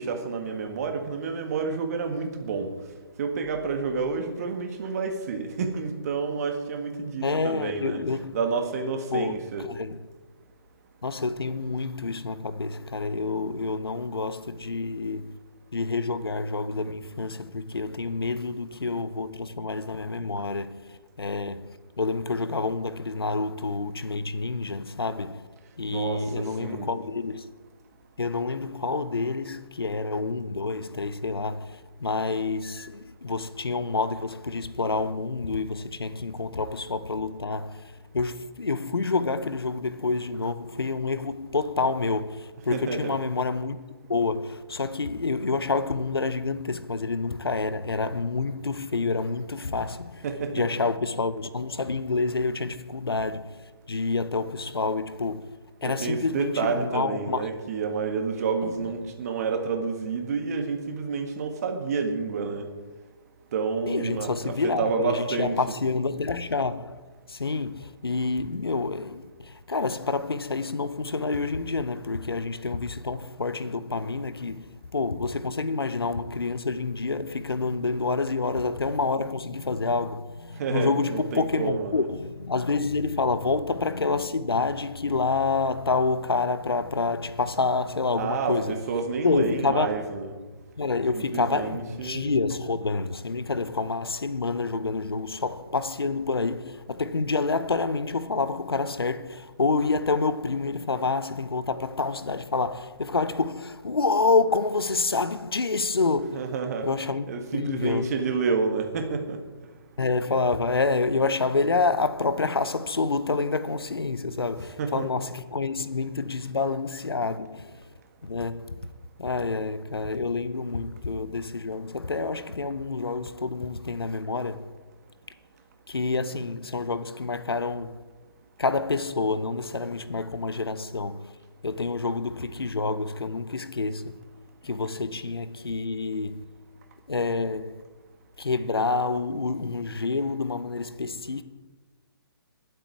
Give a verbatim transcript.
deixasse na minha memória, porque na minha memória o jogo era muito bom. Se eu pegar pra jogar hoje, provavelmente não vai ser. Então, acho que tinha muito disso é, também, eu, né? Eu, da nossa inocência. Pô, cara, nossa, eu tenho muito isso na cabeça, cara. Eu, eu não gosto de, de rejogar jogos da minha infância, porque eu tenho medo do que eu vou transformar eles na minha memória. É, eu lembro que eu jogava um daqueles Naruto Ultimate Ninja, sabe? E nossa, eu não lembro sim. qual deles. Eu não lembro qual deles que era, um, dois, três, sei lá. Mas você tinha um modo que você podia explorar o mundo e você tinha que encontrar o pessoal pra lutar. Eu, eu fui jogar aquele jogo depois de novo, foi um erro total meu, porque eu tinha uma memória muito boa. Só que eu, eu achava que o mundo era gigantesco, mas ele nunca era. Era muito feio, era muito fácil de achar o pessoal. Eu só não sabia inglês e aí eu tinha dificuldade de ir até o pessoal e tipo... Era tem esse detalhe também, uma... né, que a maioria dos jogos não, não era traduzido e a gente simplesmente não sabia a língua, né? Então, e a gente só se virava, a gente ia passeando até achar. Sim, e, meu, cara, se para pensar isso não funcionaria hoje em dia, né? Porque a gente tem um vício tão forte em dopamina que, pô, você consegue imaginar uma criança hoje em dia ficando andando horas e horas até uma hora conseguir fazer algo? Um é, jogo tipo Pokémon, pô, às vezes ele fala, volta pra aquela cidade que lá tá o cara pra, pra te passar, sei lá, alguma ah, coisa. As pessoas nem pô, leem ficava, mais, né? Cara, eu ficava dias rodando, sem brincadeira, eu ficava uma semana jogando o jogo, só passeando por aí, até que um dia aleatoriamente eu falava com o cara certo, ou eu ia até o meu primo e ele falava, ah, você tem que voltar pra tal cidade falar. Eu ficava tipo, uou, como você sabe disso? Eu achava simplesmente ele leu, né? É, falava, é, eu achava ele a, a própria raça absoluta além da consciência, sabe? Eu falava, nossa, que conhecimento desbalanceado, né? Ai, ai, cara, eu lembro muito desses jogos. Até eu acho que tem alguns jogos que todo mundo tem na memória que, assim, são jogos que marcaram cada pessoa, não necessariamente marcou uma geração. Eu tenho o jogo do Clique Jogos, que eu nunca esqueço, que você tinha que é, quebrar o, um gelo de uma maneira específica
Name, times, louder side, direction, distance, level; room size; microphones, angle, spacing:
voice 1, 0.0-2.7 3.2-8.0 8.3-9.6 25.9-26.9 42.7-43.2 50.2-50.5 55.8-62.6 63.5-65.5 80.6-82.1 88.1-90.3 91.1-92.3 106.3-106.9 107.3-109.4 114.8-115.1, right 5 dB, 40° right, 1.8 m, -29 dB
voice 2, 7.2-8.4 9.1-10.0 11.0-15.4 15.7-25.5 25.8-27.5 28.2-43.8 44.1-50.2 50.5-57.5 58.6-58.9 63.9-67.0 67.3-88.8 89.2-90.1 90.8-106.5 106.8-107.2 107.5-108.1 110.0-117.9 118.2-118.8 119.2-124.7 125.9-128.0 128.6-131.3 131.6-134.2 134.6-136.4 137.1-137.8 138.4-141.4, left 3 dB, 70° left, 0.9 m, -28 dB
22.0 x 8.0 x 4.7 m
figure-of-eight pair, 135°, 13 cm